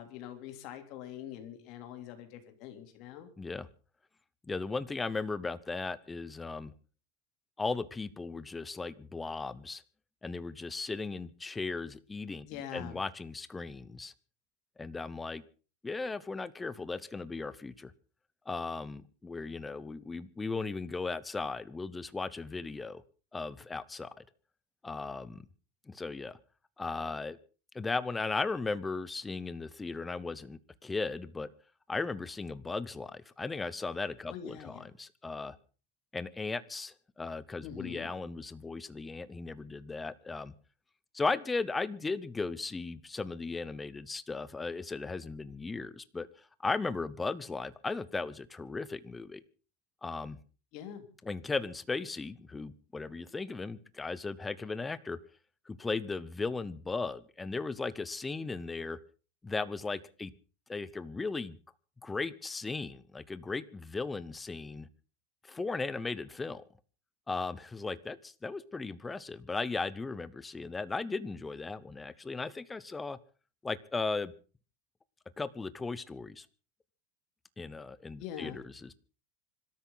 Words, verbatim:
of, you know, recycling and and all these other different things, you know? Yeah. Yeah, the one thing I remember about that is, um, all the people were just like blobs, and they were just sitting in chairs eating and Yeah. watching screens, and I'm like, "Yeah, if we're not careful, that's gonna be our future." Um, where, you know, we we we won't even go outside, we'll just watch a video of outside. Um, so yeah, uh, that one and I remember seeing in the theater, and I wasn't a kid, but I remember seeing A Bug's Life. I think I saw that a Oh, couple of yeah, yeah. times, uh, and Ants, uh, 'cause Woody Mhm. Allen was the voice of the ant, he never did that, um, so I did I did go see some of the animated stuff, uh, I said it hasn't been years, but I remember A Bug's Life, I thought that was a terrific movie, um, Yeah. and Kevin Spacey, who whatever you think of him, the guy's a heck of an actor, who played the villain Bug, and there was, like, a scene in there that was like a like a really g great scene, like a great villain scene for an animated film. Um, it was like, that's that was pretty impressive, but I yeah, I do remember seeing that, and I did enjoy that one actually, and I think I saw, like, uh, a couple of Toy Stories in, uh, in Yeah. theaters as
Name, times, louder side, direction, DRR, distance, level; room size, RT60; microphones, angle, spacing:
voice 1, 0.0-3.3 12.4-13.0 34.3-34.9 37.6-38.1 50.7-51.0 78.2-78.6, left 10 dB, 40° left, 6 dB, 3.2 m, -44 dB
voice 2, 3.4-3.7 4.4-6.7 7.6-9.8 10.2-14.1 14.8-15.4 15.8-17.9 18.5-23.0 23.3-24.2 24.8-25.5 25.9-26.4 26.8-27.4 27.7-31.5 31.9-35.6 36.1-40.5 41.1-46.3 46.6-49.4 50.0-50.4 51.2-55.2 55.7-59.0 59.4-60.3 60.7-61.6 62.0-64.9 65.4-66.6 67.3-73.2 73.6-74.3 75.4-76.5 77.6-78.9, left 3 dB, 10° left, 15 dB, 0.8 m, -36 dB
25.5 x 13.0 x 4.0 m, 0.38 s
supercardioid pair, 165°, 0 cm